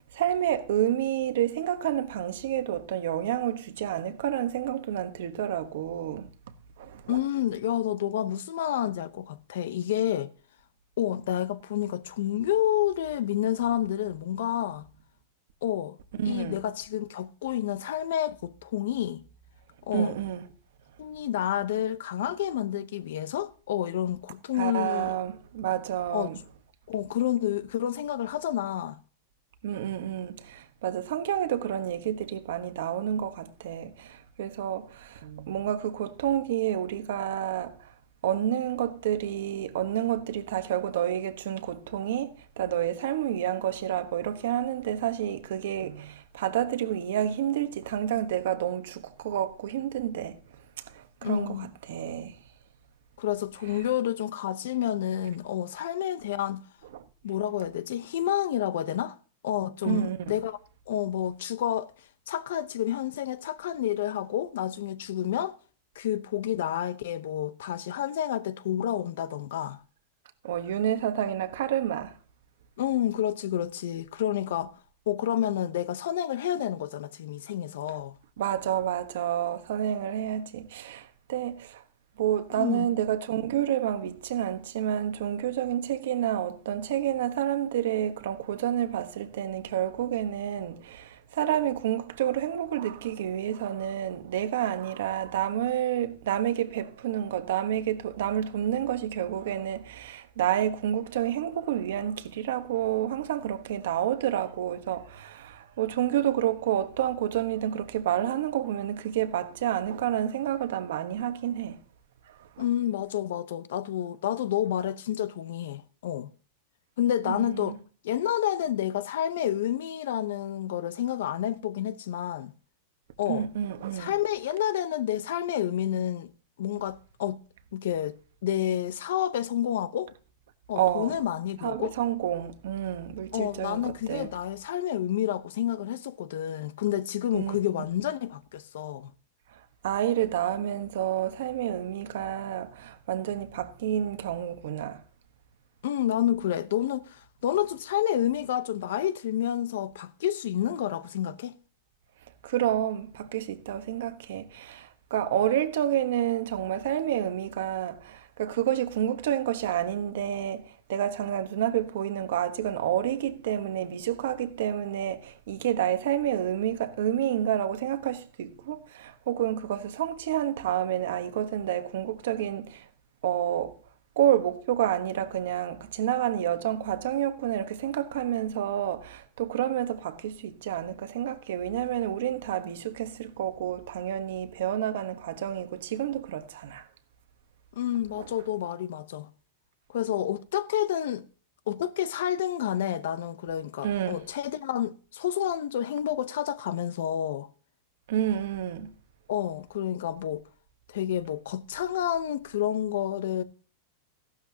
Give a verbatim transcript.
삶의 의미를 생각하는 방식에도 어떤 영향을 주지 않을까라는 생각도 난 들더라고. 음, 야, 나 너가 무슨 말 하는지 알 것 같아. 이게, 어, 내가 보니까 종교를 믿는 사람들은 뭔가, 어, 이 음, 내가 지금 겪고 있는 삶의 고통이, 음, 어, 음. 신이 나를 강하게 만들기 위해서, 어, 이런 고통을, 아, 어, 맞아. 주- 어, 그런, 그런 생각을 하잖아. 음, 음, 음. 맞아. 성경에도 그런 얘기들이 많이 나오는 것 같아. 그래서 뭔가 그 고통 뒤에 우리가 얻는 것들이, 얻는 것들이 다 결국 너에게 준 고통이 다 너의 삶을 위한 것이라 뭐 이렇게 하는데 사실 그게 받아들이고 이해하기 힘들지. 당장 내가 너무 죽을 것 같고 힘든데. 그런 것 음. 같아. 그래서 종교를 좀 가지면은, 어, 삶에 대한 뭐라고 해야 되지? 희망이라고 해야 되나? 어, 좀 음, 내가 어, 뭐 죽어 착한 지금 현생에 착한 일을 하고 나중에 죽으면 그 복이 나에게 뭐 다시 환생할 때 돌아온다던가. 뭐 윤회 사상이나 카르마. 음, 그렇지, 그렇지. 그러니까 뭐 그러면은 내가 선행을 해야 되는 거잖아, 지금 이 생에서. 맞아, 맞아. 선행을 해야지. 근데 뭐 나는 음, 내가 종교를 막 믿진 않지만 종교적인 책이나 어떤 책이나 사람들의 그런 고전을 봤을 때는 결국에는 사람이 궁극적으로 행복을 느끼기 위해서는 내가 아니라 남을, 남에게 베푸는 것, 남에게, 도, 남을 돕는 것이 결국에는 나의 궁극적인 행복을 위한 길이라고 항상 그렇게 나오더라고. 그래서 뭐 종교도 그렇고 어떠한 고전이든 그렇게 말하는 거 보면은 그게 맞지 않을까라는 생각을 난 많이 하긴 해. 음, 맞아, 맞아. 나도 나도 너 말에 진짜 동의해. 어. 근데 나는 음, 또 옛날에는 내가 삶의 의미라는 거를 생각을 안 해보긴 했지만 음, 어, 음, 음. 삶의, 옛날에는 내 삶의 의미는 뭔가, 어, 이렇게 내 사업에 성공하고, 어, 돈을 어, 많이 사업의 벌고, 성공, 음, 어, 물질적인 나는 그게 것들. 나의 삶의 의미라고 생각을 했었거든. 근데 지금은 그게 음, 완전히 바뀌었어. 아이를 낳으면서 삶의 의미가 완전히 바뀐 경우구나. 응, 나는 그래. 너는, 너는 좀 삶의 의미가 좀 나이 들면서 바뀔 수 있는 거라고 생각해? 그럼 바뀔 수 있다고 생각해. 그러니까 어릴 적에는 정말 삶의 의미가 그러니까 그것이 궁극적인 것이 아닌데 내가 장난 눈앞에 보이는 거 아직은 어리기 때문에 미숙하기 때문에 이게 나의 삶의 의미가 의미인가라고 생각할 수도 있고 혹은 그것을 성취한 다음에는 아 이것은 나의 궁극적인 어, 골 목표가 아니라 그냥 지나가는 여정 과정이었구나 이렇게 생각하면서 또 그러면서 바뀔 수 있지 않을까 생각해. 왜냐면 우린 다 미숙했을 거고 당연히 배워나가는 과정이고 지금도 그렇잖아. 응, 맞아. 너 말이 맞아. 그래서 어떻게든 어떻게 살든 간에 나는 그러니까 응, 어 최대한 소소한 좀 행복을 찾아가면서 응, 응. 어 그러니까 뭐 되게 뭐 거창한 그런 거를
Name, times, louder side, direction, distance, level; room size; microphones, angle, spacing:
voice 1, 0.1-6.3 6.8-7.2 16.2-16.6 19.9-20.5 24.6-26.4 29.6-37.8 38.2-50.4 50.9-52.3 56.9-57.0 59.8-60.2 70.4-72.1 78.4-81.8 82.2-111.8 112.6-112.7 117.3-117.7 123.3-124.1 130.8-131.2 131.6-134.3 137.3-137.6 139.8-145.0 152.4-172.8 173.2-173.8 174.2-186.9 193.8-194.2 198.1-198.9, right 11 dB, 75° right, 1.3 m, -29 dB
voice 2, 7.1-10.3 11.0-14.9 15.6-16.0 16.2-19.2 19.9-20.1 21.0-25.2 26.1-26.3 26.9-29.0 51.2-51.7 53.2-56.7 57.2-59.2 59.4-60.6 60.9-61.9 62.3-65.6 66.0-69.8 72.8-74.7 75.1-78.1 82.5-82.9 112.6-116.3 117.0-117.8 118.0-122.5 123.2-123.5 124.0-126.3 126.6-127.4 127.7-130.1 130.7-132.0 133.3-139.1 145.8-151.5 187.8-189.3 189.9-191.3 191.7-197.5 199.3-200.5 200.9-203.4, left 11 dB, 75° left, 0.8 m, -29 dB
15.0 x 12.0 x 2.9 m
supercardioid pair, 160°, 0 cm